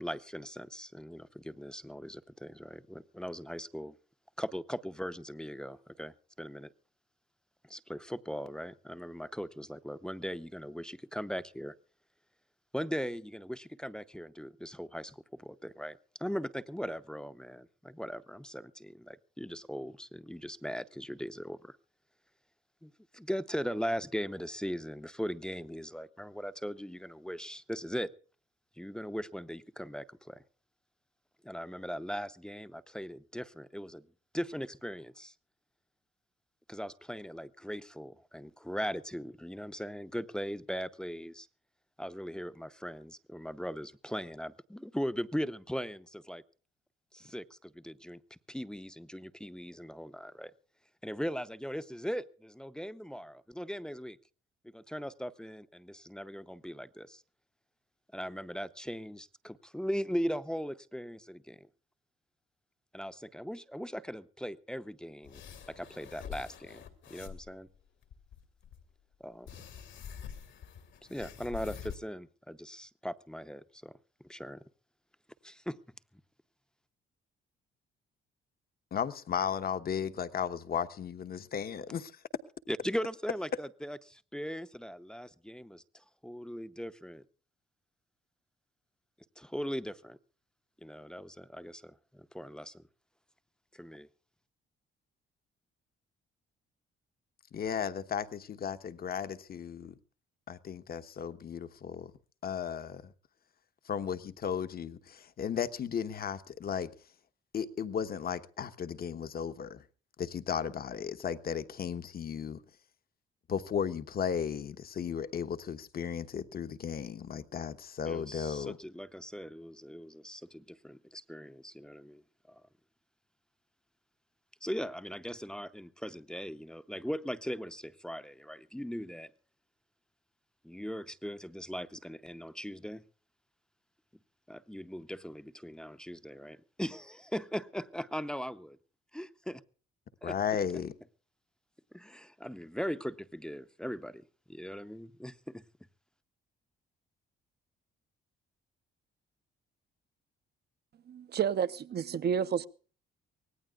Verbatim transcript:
life in a sense, and you know, forgiveness and all these different things, right? When, when I was in high school, couple couple versions of me ago, okay, it's been a minute. I used to play football, right? And I remember my coach was like, "Look, one day you're gonna wish you could come back here. One day you're gonna wish you could come back here and do this whole high school football thing, right?" And I remember thinking, "Whatever, oh man, like whatever. I'm seventeen. Like you're just old and you're just mad because your days are over." Get to the last game of the season. Before the game, he's like, "Remember what I told you? You're gonna wish. This is it. You're going to wish one day you could come back and play." And I remember that last game, I played it different. It was a different experience because I was playing it like grateful and gratitude. You know what I'm saying? Good plays, bad plays. I was really here with my friends or my brothers were playing. I, we had been playing since like six because we did junior, pee-wees and junior pee-wees and the whole nine, right? And they realized like, yo, this is it. There's no game tomorrow. There's no game next week. We're going to turn our stuff in and this is never going to be like this. And I remember that changed completely the whole experience of the game. And I was thinking, I wish I wish I could have played every game like I played that last game. You know what I'm saying? Um, so yeah, I don't know how that fits in. I just popped in my head, so I'm sharing it. I was smiling all big like I was watching you in the stands. Yeah, but you get what I'm saying? Like that, the experience of that last game was totally different. It's totally different. You know, that was, a, I guess, a, an important lesson for me. Yeah, the fact that you got to gratitude, I think that's so beautiful uh, from what he told you. And that you didn't have to, like, it, it wasn't like after the game was over that you thought about it. It's like that it came to you before you played, so you were able to experience it through the game. Like that's so dope. Such a, like I said, it was it was a, such a different experience. You know what I mean? Um, so yeah, I mean, I guess in our in present day, you know, like what like today, what is today? Friday, right? If you knew that your experience of this life is going to end on Tuesday, uh, you would move differently between now and Tuesday, right? I know I would. Right. I'd be very quick to forgive everybody. You know what I mean? Joe, that's that's a beautiful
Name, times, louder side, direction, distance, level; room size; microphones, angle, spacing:
voice 1, 0.0-4.0 4.4-6.7 7.7-11.7 12.7-21.8 22.8-28.1 28.8-30.4 31.4-34.1 34.3-35.3 36.7-41.5 42.0-46.4 47.1-50.5 51.0-54.2 54.6-57.2 58.1-61.7 62.9-66.8 67.1-67.7 69.2-69.5 71.1-73.9 74.3-74.6 75.4-75.8 82.7-87.2 89.4-90.2 90.8-92.8 93.7-94.1 118.1-122.2 122.5-122.6 124.6-129.3 130.6-133.0 134.5-138.8 139.1-139.6 140.2-140.4 141.9-145.7, equal, 5° left, 0.8 m, -39 dB
sound 1, 65.2-67.5 68.0-68.8 69.5-72.0, left 8 dB, 75° left, 2.6 m, -46 dB
voice 2, 78.9-82.1 97.5-99.9 100.5-102.1 102.4-103.1 103.9-106.9 107.5-109.8 110.2-112.6 113.5-118.8 140.2-140.9, left 7 dB, 50° left, 1.1 m, -35 dB
voice 3, 151.1-152.7, right 8 dB, 55° right, 0.9 m, -30 dB
24.5 x 18.0 x 2.4 m
cardioid pair, 90°, 20 cm